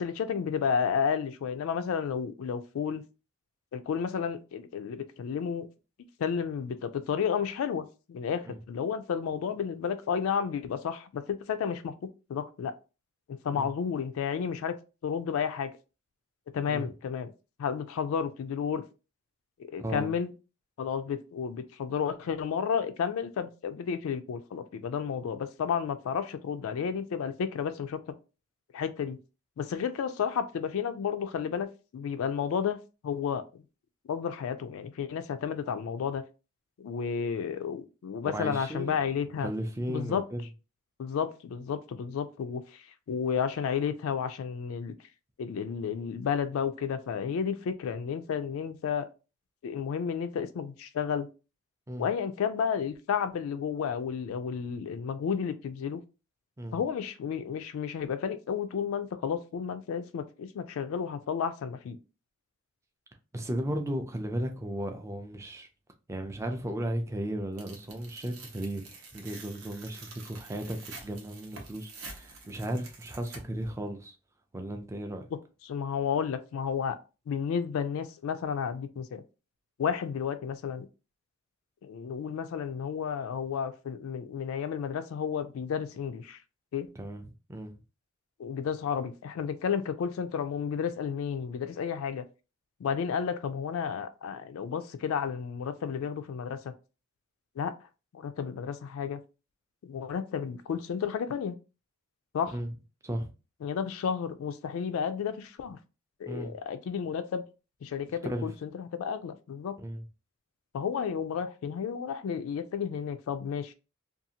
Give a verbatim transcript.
بس التشاتنج بتبقى اقل شويه، انما مثلا لو لو فول، الكول مثلا اللي بتكلمه بيتكلم بط- بطريقه مش حلوه من الاخر، اللي هو انت الموضوع بالنسبه لك اي نعم بيبقى صح، بس انت ساعتها مش محطوط في ضغط، لا انت مم. معذور، انت يا عيني مش عارف ترد باي حاجه. تمام مم. تمام، بتحذره بتديله ورد، اه. كمل خلاص، بت... بتحضره اخر مره كمل، فبتقفل الكول خلاص، بيبقى ده الموضوع. بس طبعا ما بتعرفش ترد عليه، هي دي بتبقى الفكره بس مش اكتر، الحته دي. بس غير كده الصراحه بتبقى في ناس برضو، خلي بالك بيبقى الموضوع ده هو مصدر حياتهم، يعني في ناس اعتمدت على الموضوع ده و... ومثلا عشان بقى وعايشين عيلتها. مخلفين بالظبط وكده. بالظبط بالظبط بالظبط و... وعشان عيلتها وعشان ال... ال... ال- البلد بقى وكده، فهي دي الفكره، ان انت ان انت المهم ان انت اسمك بتشتغل، مم. وايا كان بقى التعب اللي جوه او ال- او ال- المجهود اللي بتبذله، مم. فهو مش م- مش مش هيبقى فارق قوي طول ما انت خلاص، طول ما انت اسمك اسمك شغال وهتطلع احسن ما فيه. بس ده برضو خلي بالك، هو هو مش يعني مش عارف اقول عليه كارير ولا لا، بس هو مش شايفه كارير. انت تفضل ماشي فيه طول حياتك وتجمع منه فلوس، مش عارف، مش حاسه كارير خالص. ولا انت ايه رأيك؟ بص، ما هو اقول لك، ما هو بالنسبه للناس مثلا هديك مثال، واحد دلوقتي مثلا، نقول مثلا ان هو هو في من, من ايام المدرسه هو بيدرس انجليش، اوكي، تمام. مم. بيدرس عربي، احنا بنتكلم ككول سنتر عموما، بيدرس الماني، بيدرس اي حاجه. وبعدين قال لك طب هو انا آه، لو بص كده على المرتب اللي بياخده في المدرسه، لا، مرتب المدرسه حاجه، ومرتب الكول سنتر حاجه تانية، صح؟ مم. صح. يعني ده في الشهر مستحيل يبقى قد ده في الشهر. إيه، مم. اكيد المرتب في شركات الكول مختلف. سنتر هتبقى اغلى، بالظبط. مم. فهو هيقوم رايح فين؟ هيقوم رايح ل- يتجه لهناك. طب ماشي،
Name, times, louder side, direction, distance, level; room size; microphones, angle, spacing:
voice 1, 0.0-3.0 3.7-5.7 6.2-11.9 12.3-12.7 13.3-14.8 15.0-15.7 16.5-17.3 17.6-18.8 19.7-20.3 20.8-28.1 28.7-29.2 29.6-31.7 31.9-32.8 33.0-33.6 34.1-36.2 36.8-39.5 39.9-40.2 41.0-44.9 45.4-49.1 49.6-51.3 52.0-56.0 56.7-62.0 75.6-77.0 77.3-79.2 79.8-80.9 81.8-86.4 86.7-86.9 88.4-92.2 92.8-96.7 97.6-97.7 98.1-99.2 99.8-101.5 102.3-102.6 103.6-105.8 106.2-107.4 107.8-109.8 110.7-113.7, left 7 dB, 75° left, 0.3 m, -32 dB
voice 2, 19.8-20.1 38.2-38.9 39.4-40.4 51.9-52.0 56.6-56.8 63.3-65.7 66.1-68.8 69.1-74.1 74.5-75.3 87.0-87.7 102.5-102.7 103.0-103.3 106.3-106.5 108.2-108.5 109.8-110.0, right 1 dB, 15° right, 0.3 m, -35 dB
Tearing, 67.6-73.7, right 3 dB, 90° right, 0.8 m, -47 dB
2.6 x 2.4 x 2.7 m
head